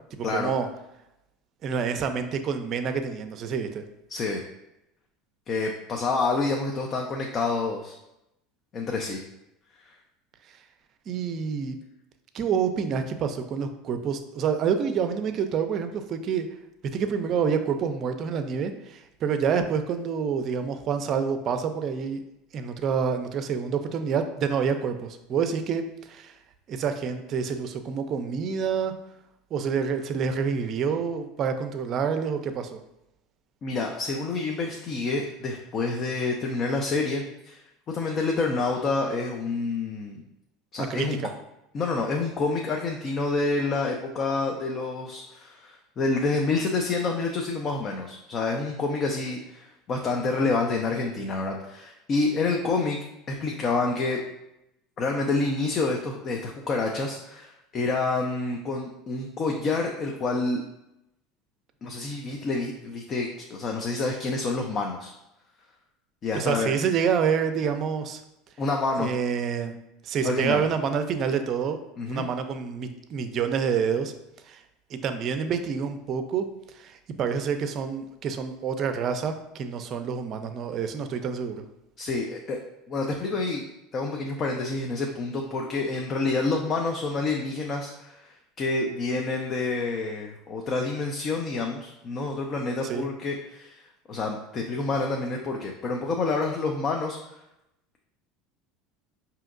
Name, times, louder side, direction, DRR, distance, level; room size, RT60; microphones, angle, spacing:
voice 1, 0.1-0.7 1.6-3.8 11.1-11.8 12.3-16.5 16.9-22.2 22.5-26.3 26.7-28.9 29.5-32.8 40.8-41.1 66.3-68.2 69.0-69.8 70.0-71.8 72.1-74.1 74.5-74.6 74.9-76.5 76.7-81.6 92.8-93.1, right 6 dB, 45° right, 8 dB, 0.4 m, -27 dB
voice 2, 4.1-4.4 5.5-8.0 8.7-9.2 9.8-10.0 33.6-37.6 37.9-40.2 40.7-41.2 41.7-54.2 55.0-60.6 61.8-65.1 66.2-66.7 68.6-69.1 70.2-70.6 72.0-72.3 82.0-82.6 82.9-83.7 83.9-93.8 94.1-97.4, left 3 dB, 40° left, 1 dB, 0.5 m, -28 dB
5.0 x 2.8 x 2.5 m, 0.88 s
hypercardioid pair, 90°, 0 cm